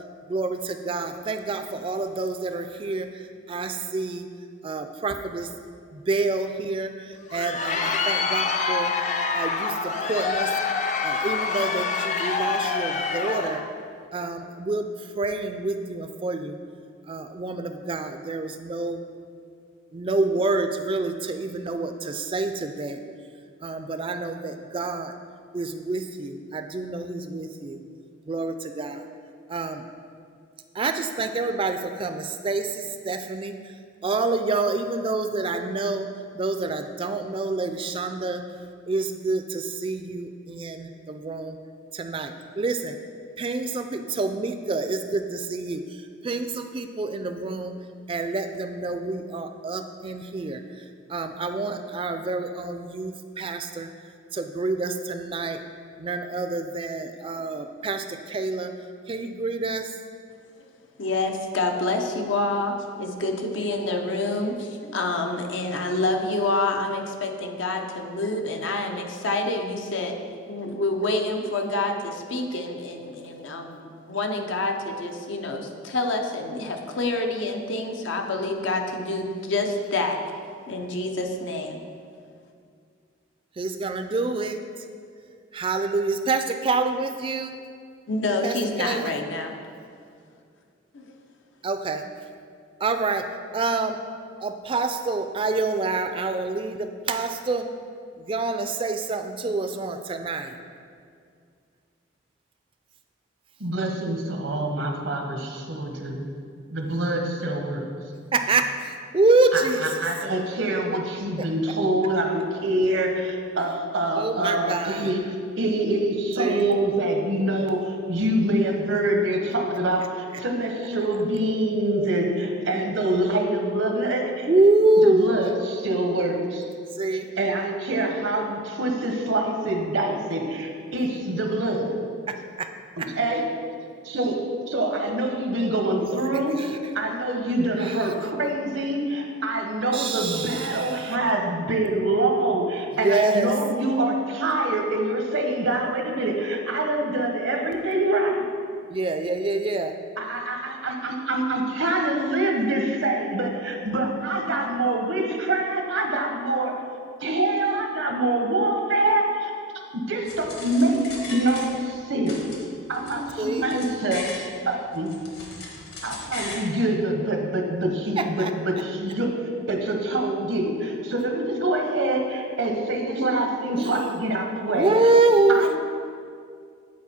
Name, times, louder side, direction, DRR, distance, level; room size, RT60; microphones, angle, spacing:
voice 1, 0.3-3.1 3.5-4.3 4.6-5.5 5.9-8.9 9.3-10.5 11.0-13.6 14.1-14.9 15.1-16.6 17.1-19.0 19.9-23.0 23.6-25.1 25.5-27.8 28.3-29.0 29.5-29.8 30.8-33.5 34.0-36.1 36.3-38.4 38.9-41.6 41.9-42.9 43.4-45.8 46.2-47.7 48.1-50.6 51.1-53.9 54.3-55.6 56.0-58.7 59.1-59.9 83.6-84.6 85.5-87.5 88.4-89.2 91.6-92.0 92.8-93.2 93.5-94.0 94.4-97.6 98.3-100.5 108.3-109.8 111.4-111.5 114.2-115.1 116.4-116.7 124.5-125.4 127.0-127.3 132.3-132.7 133.0-133.1 136.0-136.2 136.6-136.7 137.8-138.0 139.9-141.1 143.0-143.5 148.9-149.9 163.4-163.7 168.2-168.5 173.8-174.1 174.7-175.7, right 3 dB, 25° right, 8 dB, 0.3 m, -26 dB
Crowd, 7.1-13.7, left 4 dB, 40° left, 0.4 m, -26 dB
voice 2, 61.0-80.2 80.7-81.8 88.1-89.5 90.9-91.1, left 2 dB, 80° left, 3 dB, 0.7 m, -27 dB
voice 3, 103.6-106.2 106.7-107.8 109.5-115.2 115.6-124.5 125.0-126.6 127.1-132.0 133.0-133.4 134.0-134.4 134.7-136.5 136.9-148.4 150.2-156.7 157.2-159.5 159.9-161.0 161.3-162.4 162.9-165.1 166.0-169.3 169.7-174.9 175.5-175.8, right 1 dB, 80° right, 3 dB, 0.9 m, -25 dB
sound 1, 160.2-162.0 162.3-164.5 164.9-166.7, left 3 dB, 60° left, 1.2 m, -38 dB
9.5 x 4.3 x 4.2 m, 2.2 s
head